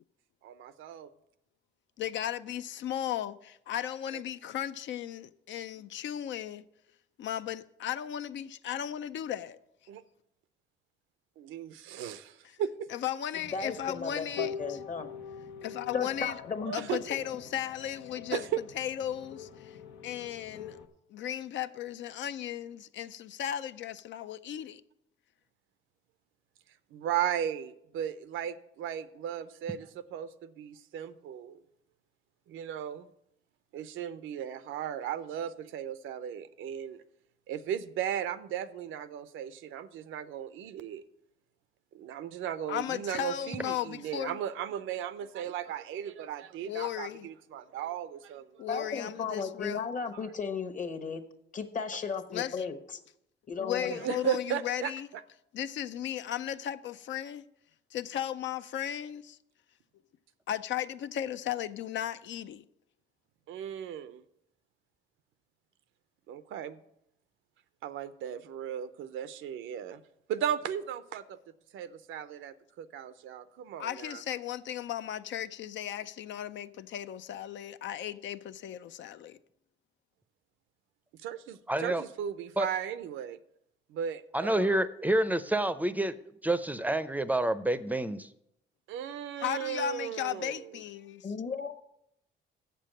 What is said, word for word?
On my soul. They gotta be small. I don't want to be crunching and chewing, ma. But I don't want to be. I don't want to do that. If I wanted, if I wanted, if I wanted a potato salad with just potatoes and green peppers and onions and some salad dressing, I will eat it. Right, but like like Love said, it's supposed to be simple. You know, it shouldn't be that hard. I love potato salad, and if it's bad, I'm definitely not gonna say shit. I'm just not gonna eat it. I'm just not gonna. I'm gonna tell gonna see no me before. I'm gonna, I'm gonna, I'm gonna say like I ate it, but I didn't. I'll probably give it to my dog or something. Lori, I'm just real. I'm not gonna pretend you ate it. Get that shit off your plate. You don't wait. Hold on. You ready? This is me. I'm the type of friend to tell my friends, I tried the potato salad. Do not eat it. Mm. Okay. I like that for real, because that shit, yeah. But don't, please don't fuck up the potato salad at the cookouts, y'all. Come on. I can now. say one thing about my church is they actually know how to make potato salad. I ate their potato salad. Church's, church's food be fire anyway. But I know here here in the South, we get just as angry about our baked beans. Mm. How do y'all make y'all baked beans?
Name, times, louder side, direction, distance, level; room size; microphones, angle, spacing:
voice 1, 0.4-1.1 9.9-10.0 11.4-12.9 16.7-17.0 18.3-18.6 26.9-31.6 32.5-33.1 33.7-37.0 37.5-41.0 41.9-48.9 50.1-50.3 53.9-55.2 63.5-64.2 66.3-66.8 67.8-70.0 70.3-71.4 71.7-74.2 81.2-83.4 83.9-84.8 88.9-90.7, right 9 dB, 85° right, 0.6 m, -36 dB
voice 2, 2.0-6.6 7.2-9.6 12.9-14.8 15.6-16.3 16.7-18.4 18.8-20.8 21.1-24.8 42.7-44.4 46.6-47.3 48.6-49.9 52.3-52.7 53.6-55.1 55.5-57.4 57.9-59.4 60.5-62.6 73.8-79.4 89.4-91.3, left 10 dB, 70° left, 0.5 m, -36 dB
sound 1, 13.4-20.9, left 7 dB, 90° left, 1.1 m, -44 dB
voice 3, 13.5-15.1 15.9-16.7 17.1-17.2 48.7-51.2 51.5-52.8 53.5-54.0 91.2-91.7, left 5 dB, 40° left, 1.1 m, -35 dB
voice 4, 81.7-82.0 82.6-82.7 84.3-86.1 86.4-88.3, right 1 dB, 10° right, 0.5 m, -28 dB
7.3 x 6.8 x 7.6 m
cardioid pair, 90°, 20 cm